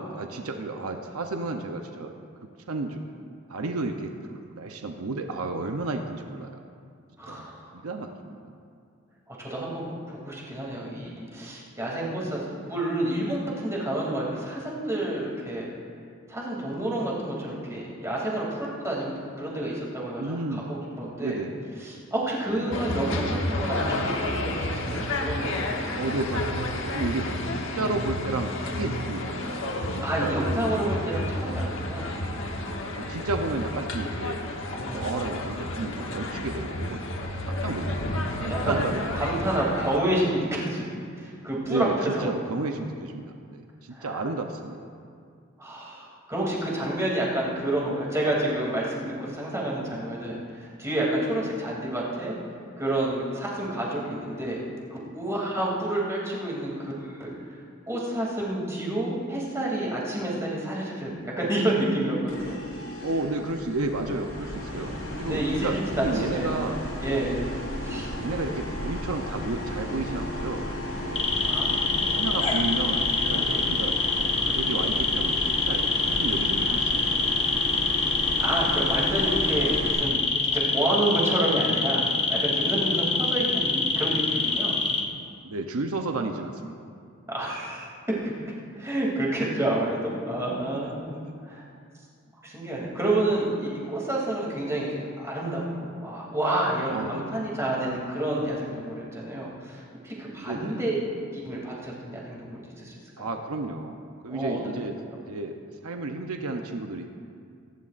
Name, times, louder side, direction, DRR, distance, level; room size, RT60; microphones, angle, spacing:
voice 1, 0.0-2.1 2.7-3.0 3.5-4.1 4.6-6.6 7.3-7.4 7.7-8.4 20.2-20.7 21.2-21.6 22.5-22.8 25.9-29.6 29.9-30.4 32.9-34.4 34.9-38.1 38.4-39.2 41.7-41.9 42.2-44.8 51.4-51.6 63.0-66.8 67.9-70.7 71.0-71.2 72.1-77.3 83.1-83.4 85.4-86.7 90.6-91.3 96.9-97.4 100.4-100.8 103.2-104.0 104.2-104.9 105.3-105.5 105.8-107.1, right 2 dB, 80° right, 4 dB, 0.8 m, -32 dB
voice 2, 7.2-7.7 9.3-15.7 16.3-21.4 21.8-25.9 30.0-32.0 34.8-35.0 38.5-38.8 39.1-40.9 41.2-42.3 43.9-44.1 45.6-52.3 52.8-54.6 54.9-57.3 57.9-62.6 64.7-64.8 65.3-66.5 67.0-67.4 67.8-68.1 71.4-72.1 73.5-73.6 78.4-80.2 80.5-84.8 87.3-87.9 88.2-88.3 88.7-91.6 92.4-100.9 101.3-103.3 104.3-104.8 105.1-105.2, right 1 dB, 15° right, -5 dB, 2.8 m, -29 dB
sound 1, 22.7-40.0, left 1 dB, 60° left, 1.1 m, -31 dB
AC start up fan w comp, 62.3-79.9, left 1 dB, 75° left, 3.7 m, -34 dB
sound 2, 71.2-85.0, left 3 dB, 25° left, 0.9 m, -25 dB
24.5 x 11.0 x 2.5 m, 2.3 s
head